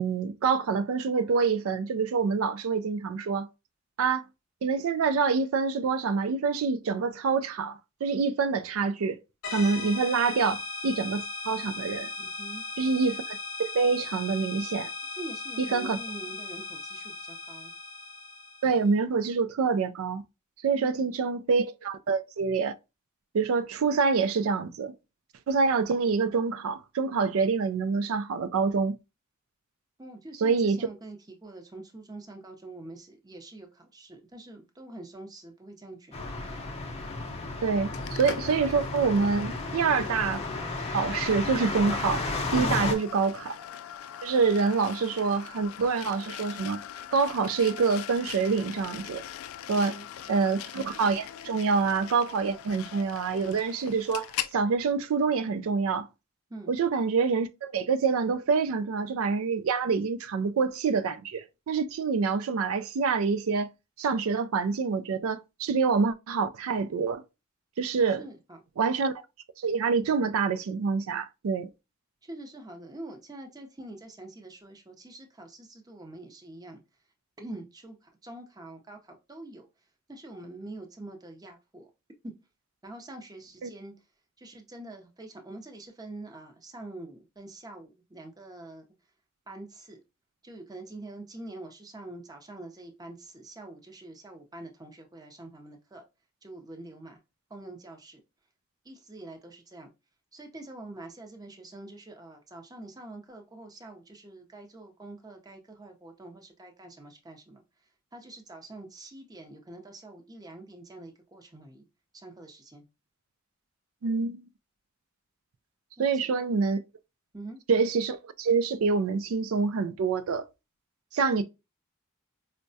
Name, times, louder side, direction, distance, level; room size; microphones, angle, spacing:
voice 1, 0.0-3.5 4.0-4.2 4.6-9.2 9.5-12.1 12.8-14.9 15.6-16.0 18.6-20.2 20.6-22.7 23.3-25.0 25.5-29.0 30.4-30.8 37.6-40.4 40.9-42.2 42.5-43.5 44.2-46.8 47.1-49.2 49.7-50.0 50.3-56.1 56.7-63.7 64.0-67.2 67.8-68.2 68.8-69.1 69.6-71.7 83.6-83.7 114.0-114.4 116.0-116.8 117.7-120.5 121.1-121.4, right 5 dB, 80° right, 0.4 m, -26 dB
sound 1, 9.4-18.8, left 3 dB, 60° left, 0.8 m, -38 dB
voice 2, 12.2-12.6 15.2-17.7 20.7-21.3 30.0-36.1 42.5-42.8 49.7-50.5 56.5-56.7 68.2-68.6 72.2-76.8 77.4-79.7 80.1-81.9 82.8-83.9 84.4-88.8 89.5-90.0 90.4-96.0 96.4-97.2 97.5-98.2 98.8-99.9 100.3-107.6 108.1-111.8 112.1-112.8 116.0-116.2 117.3-117.6, right 2 dB, 20° right, 0.6 m, -45 dB
sound 2, 36.1-42.9, left 3 dB, 30° left, 0.5 m, -33 dB
sound 3, 37.9-54.6, left 11 dB, 80° left, 0.3 m, -42 dB
4.5 x 2.1 x 2.6 m
head